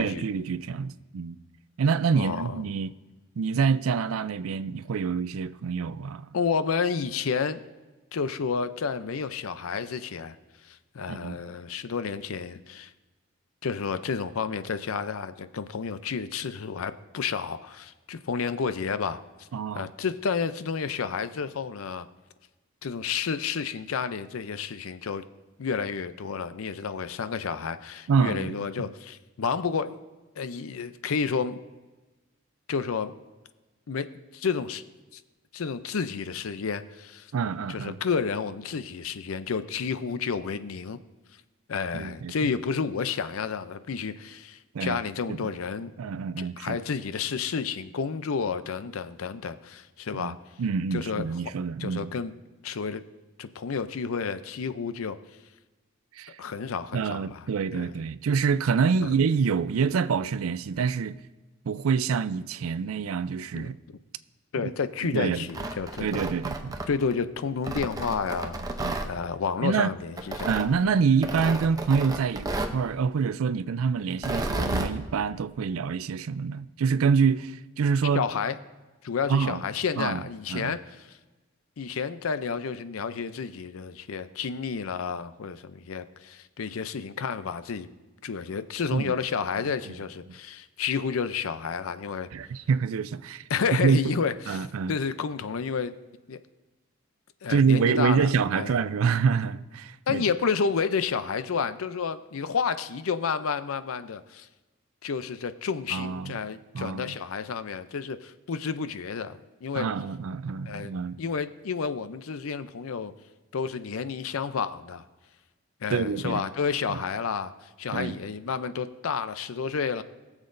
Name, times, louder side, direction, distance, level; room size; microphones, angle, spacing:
voice 1, 0.0-1.4 1.8-2.9 3.4-6.3 11.1-11.4 19.5-19.9 28.1-28.9 37.3-38.0 41.9-42.5 44.7-45.0 45.3-45.5 46.0-46.8 50.1-52.1 56.2-56.4 56.9-61.2 61.7-63.8 64.6-64.7 65.1-65.4 66.0-66.8 68.8-69.0 69.6-69.9 70.4-78.2 79.3-79.6 80.0-80.2 80.5-80.8 88.9-89.2 90.3-90.4 92.3-93.4 93.8-94.1 94.5-95.0 97.5-100.2 105.9-106.4 106.7-107.2 109.7-111.2 115.9-116.4 116.9-117.0 117.9-118.1, right 5 dB, 90° right, 0.4 m, -26 dB
voice 2, 2.1-2.6 6.3-7.6 8.1-10.4 10.6-12.9 13.6-19.5 19.7-22.1 22.8-25.2 25.6-30.0 30.4-31.6 32.7-33.1 33.9-34.1 34.3-34.8 35.1-35.2 35.5-37.3 37.7-41.0 41.7-45.9 46.4-50.3 50.9-51.3 51.8-52.3 52.6-53.0 53.4-55.2 56.4-57.4 57.7-57.8 59.0-59.1 63.5-64.0 64.5-66.2 66.9-68.6 69.0-70.5 78.1-78.6 79.0-80.8 81.8-87.9 88.2-92.3 93.5-95.9 96.3-96.4 97.4-98.3 98.5-98.8 100.1-104.5 105.0-109.9 110.7-110.9 111.2-113.1 113.5-115.0 115.8-120.0, left 5 dB, 90° left, 0.5 m, -30 dB
Tearing, 65.4-67.1 67.6-69.1 70.2-70.7 71.2-72.8 74.1-74.9, right 2 dB, 20° right, 0.6 m, -32 dB
21.0 x 7.4 x 2.6 m
head